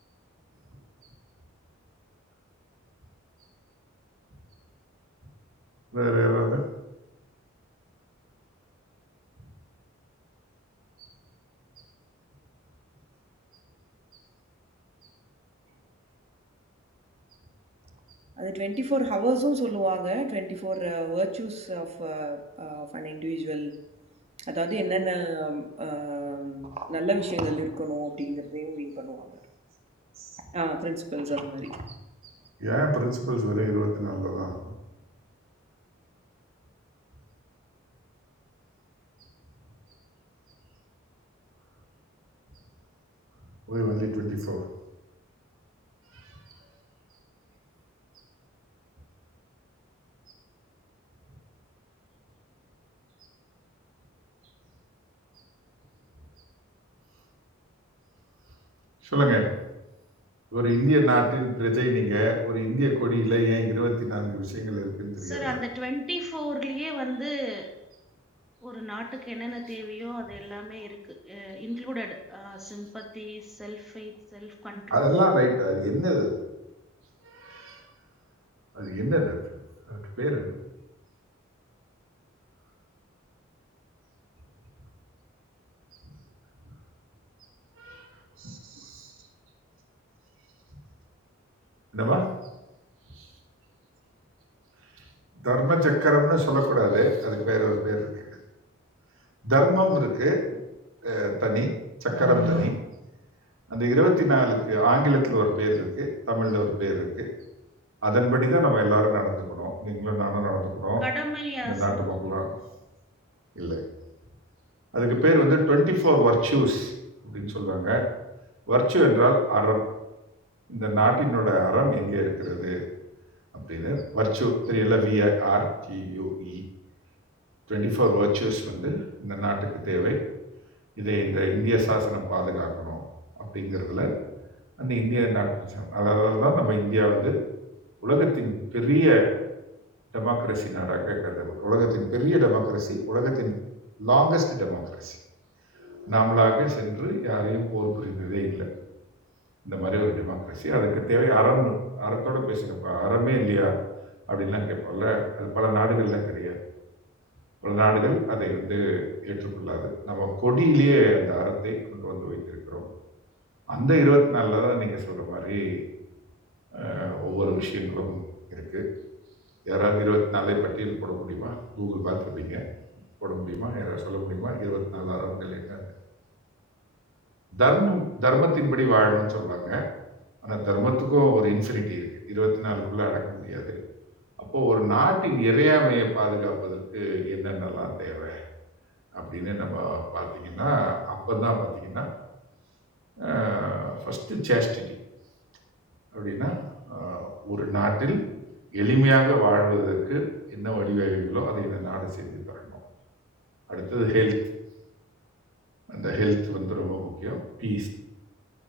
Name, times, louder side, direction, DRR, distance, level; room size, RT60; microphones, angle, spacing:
voice 1, 5.9-6.6 24.9-25.0 32.6-34.7 43.7-44.6 59.1-59.5 60.5-65.6 74.9-76.3 77.3-77.8 78.7-79.4 79.9-80.5 87.8-88.0 88.4-88.5 91.9-92.3 95.4-98.3 99.4-100.4 101.0-101.7 102.0-102.8 103.7-107.3 108.0-111.0 111.6-112.5 113.5-113.8 114.9-116.9 117.2-118.0 118.7-119.8 120.7-122.8 123.5-126.6 127.7-130.2 131.0-133.0 133.4-134.1 134.8-137.4 138.0-139.3 140.1-143.5 144.0-145.2 145.8-148.7 149.6-153.7 154.3-156.5 157.6-162.8 163.7-165.8 166.7-168.2 168.5-168.8 169.7-172.6 173.2-175.9 177.5-179.8 180.4-183.8 184.5-188.4 189.1-192.1 193.2-195.0 196.1-198.2 198.7-200.3 200.5-202.8 203.7-204.3 205.9-207.9, right 1 dB, 80° right, 1 dB, 3.0 m, -24 dB
voice 2, 18.4-23.7 24.5-29.2 30.5-32.0, right 2 dB, 30° right, 4 dB, 1.6 m, -29 dB
voice 3, 65.2-67.7 68.6-75.2 111.0-112.1, equal, ahead, 2 dB, 1.6 m, -35 dB
17.5 x 8.1 x 6.1 m, 0.96 s
head